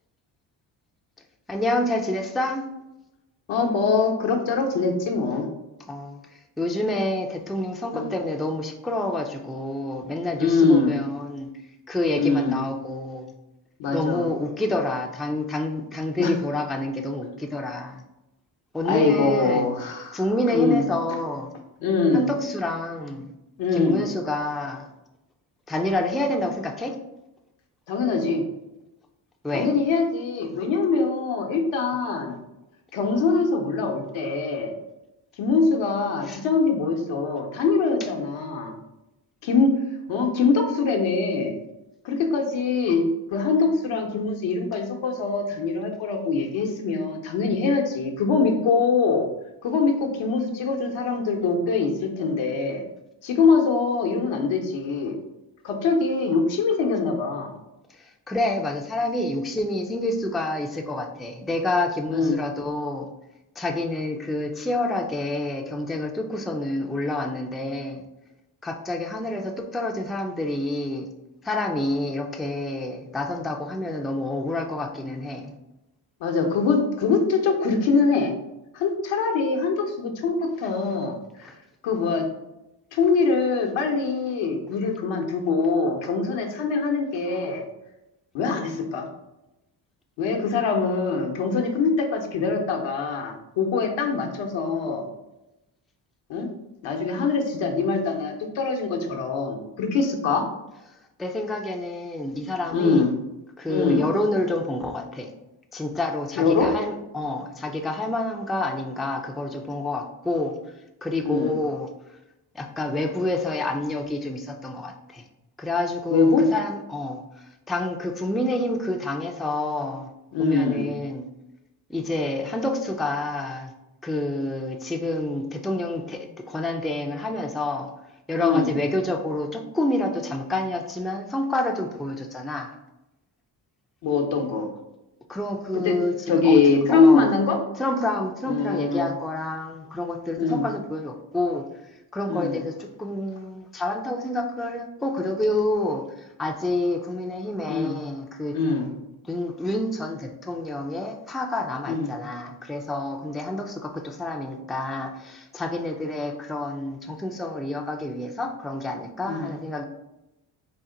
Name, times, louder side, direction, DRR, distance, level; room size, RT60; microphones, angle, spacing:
voice 1, 1.5-2.6 5.9-6.2 6.6-11.5 11.9-13.3 13.9-18.0 18.7-19.7 20.1-21.5 22.1-23.3 23.7-24.9 25.7-26.9 29.4-29.7 36.2-36.4 58.0-63.1 63.6-68.0 68.6-71.1 71.4-75.5 81.4-81.5 101.2-103.1 103.6-105.3 105.7-110.5 111.0-111.9 112.5-115.2 115.6-117.2 117.7-120.1 120.4-121.3 121.9-123.7 124.0-127.9 128.3-132.7 135.3-136.1 136.4-136.6 136.9-137.3 137.8-141.6 142.1-146.0 146.4-148.6 149.2-159.8, left 1 dB, ahead, 2 dB, 0.4 m, -28 dB
voice 2, 3.5-5.5 7.9-8.1 10.4-11.0 12.1-12.6 13.8-14.3 16.2-16.3 18.8-20.2 20.5-20.8 21.8-22.3 23.6-24.0 27.9-28.4 29.5-32.4 32.9-34.7 35.4-38.7 39.4-39.8 40.1-41.6 42.0-49.3 49.6-52.8 53.2-55.1 55.6-57.5 62.1-62.4 76.2-78.3 78.7-81.5 81.8-82.3 82.9-87.6 88.3-89.1 90.2-95.1 96.3-96.5 96.8-100.4 102.7-103.1 103.7-104.1 106.4-106.7 111.2-111.6 116.1-116.5 120.3-120.9 128.4-128.7 134.0-134.7 135.7-136.0 136.3-137.6 138.5-139.1 140.4-140.7 142.3-142.6 147.6-148.0 148.5-148.9 151.9-152.1 159.3-159.5, left 4 dB, 75° left, 3 dB, 0.9 m, -23 dB
4.2 x 2.1 x 3.7 m, 0.93 s
supercardioid pair, 70°, 46 cm